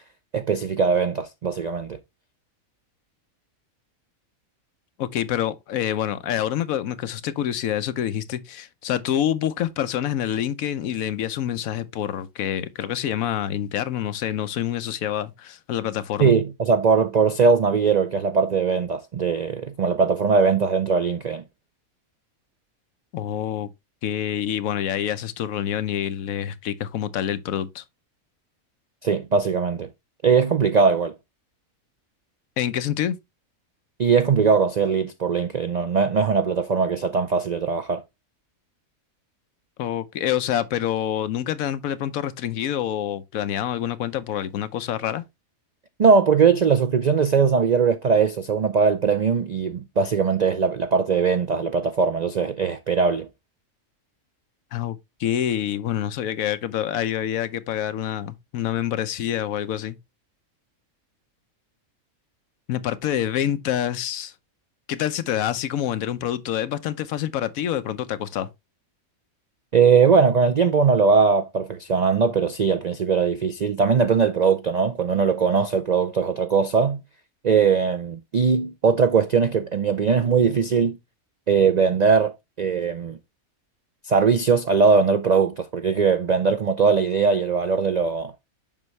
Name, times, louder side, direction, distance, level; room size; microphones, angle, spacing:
voice 1, 0.3-2.0 16.2-21.4 29.0-29.9 30.2-31.1 34.0-38.0 46.0-53.3 69.7-77.0 77.4-81.0 81.5-83.2 84.0-88.3, right 5 dB, 70° right, 0.4 m, -20 dB
voice 2, 5.0-16.3 23.1-23.7 24.0-27.8 32.6-33.2 39.8-45.2 54.7-60.0 62.7-64.3 64.9-68.5, left 10 dB, 75° left, 1.1 m, -27 dB
7.2 x 5.4 x 3.1 m
omnidirectional pair, 1.5 m